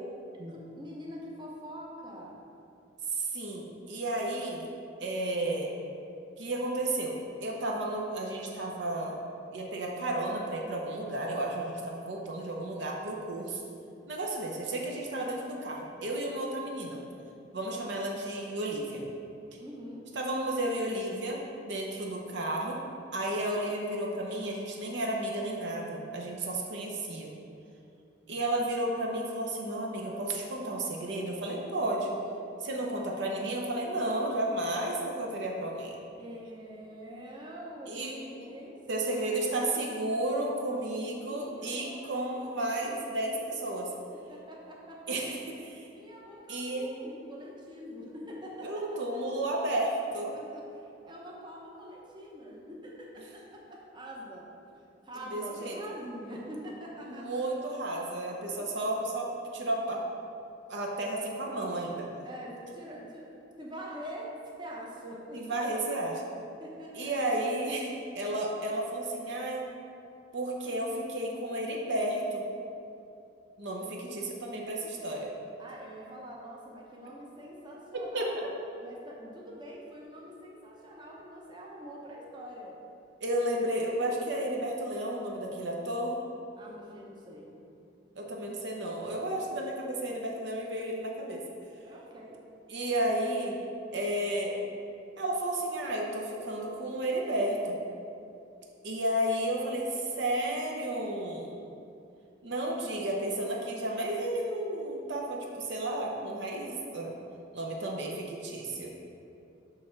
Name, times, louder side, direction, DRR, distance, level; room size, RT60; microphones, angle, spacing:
voice 1, 0.4-2.3 19.6-20.1 36.2-38.8 39.1-39.8 41.2-43.2 44.3-45.1 45.9-49.2 50.3-54.5 54.8-57.4 58.5-58.8 62.2-65.4 66.6-67.1 75.6-78.5 78.8-82.8 86.6-87.5 91.8-92.4, equal, 25° right, -3 dB, 0.8 m, -45 dB
voice 2, 3.1-4.6 5.0-5.7 6.4-9.2 9.5-13.7 14.1-17.0 17.5-19.0 20.1-22.8 23.1-27.3 28.3-32.1 32.6-35.9 37.9-38.1 38.9-43.3 43.6-43.9 45.1-45.9 46.5-46.9 48.6-50.3 55.3-55.8 57.0-60.0 60.7-62.1 65.3-66.2 67.0-69.7 70.3-72.5 73.6-75.3 78.1-78.3 83.2-86.2 88.1-91.4 92.7-93.6 93.9-94.6 95.2-97.8 98.8-101.5 102.4-107.1 107.5-108.9, right 1 dB, 60° right, -1 dB, 0.7 m, -32 dB
7.0 x 3.2 x 5.7 m, 2.6 s
head